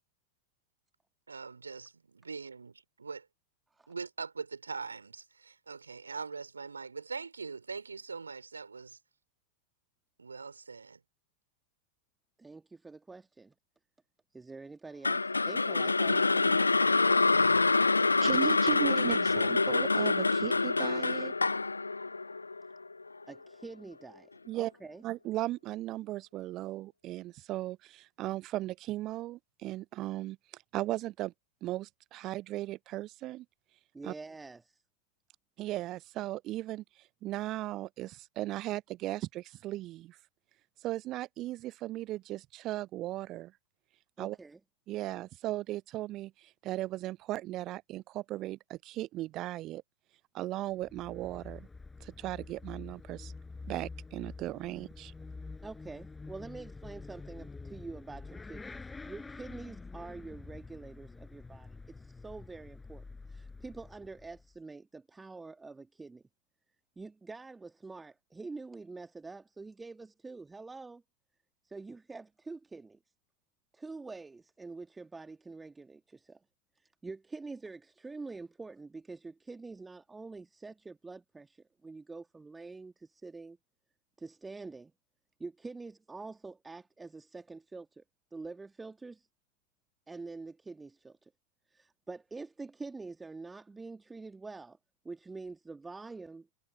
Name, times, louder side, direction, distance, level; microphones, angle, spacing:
voice 1, 1.3-3.3 3.9-9.0 10.2-11.0, right 4 dB, 75° right, 2.9 m, -42 dB
voice 2, 12.4-13.5 14.3-16.7 23.3-25.0 33.9-34.8 44.2-44.6 55.6-66.2 67.0-71.0 71.6-73.0 73.7-76.4 76.7-83.6 84.2-84.9 85.4-88.0 88.3-89.3 90.1-91.3 91.7-94.8 95.0-96.5, right 3 dB, 10° right, 1.5 m, -46 dB
sound 1, 15.0-23.2, left 3 dB, 80° left, 0.3 m, -26 dB
voice 3, 18.2-21.3 24.5-24.7 25.0-30.4 30.7-31.3 31.6-33.5 34.1-34.2 35.6-36.8 37.2-40.2 40.8-43.5 44.2-44.4 44.9-49.8 50.3-51.7 52.0-53.3 53.7-55.1, right 16 dB, 35° right, 0.3 m, -37 dB
Motorcycle / Accelerating revving vroom, 50.7-64.5, left 3 dB, 10° left, 6.3 m, -47 dB
figure-of-eight pair, 90°, 0 cm